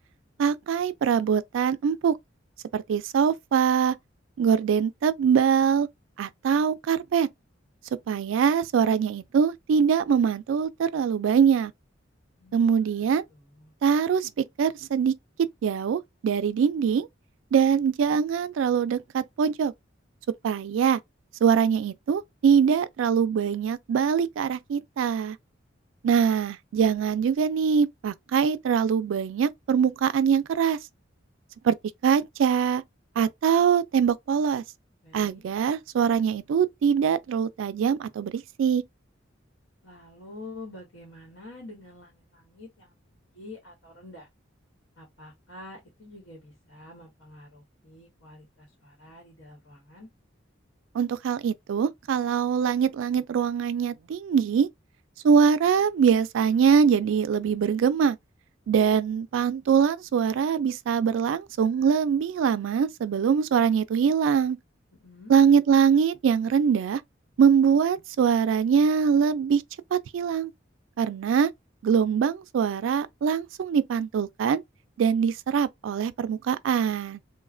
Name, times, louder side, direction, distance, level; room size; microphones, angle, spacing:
voice 1, 0.4-2.1 2.7-3.9 4.4-5.9 6.2-7.3 8.1-11.7 12.5-13.2 13.8-14.3 14.6-15.2 15.6-17.1 17.5-19.7 20.4-21.0 21.4-25.4 26.0-30.8 31.6-31.8 32.0-32.8 33.2-34.6 35.1-38.8 50.9-54.7 55.2-58.2 58.7-64.6 65.3-67.0 67.4-69.6 69.9-70.5 71.0-71.5 71.8-74.6 75.0-77.2, right 7 dB, 80° right, 0.3 m, -23 dB
voice 2, 12.4-12.9 13.3-13.7 35.0-35.4 39.8-44.3 45.0-50.1 65.0-65.3, left 2 dB, 75° left, 1.2 m, -47 dB
3.1 x 2.1 x 2.4 m
head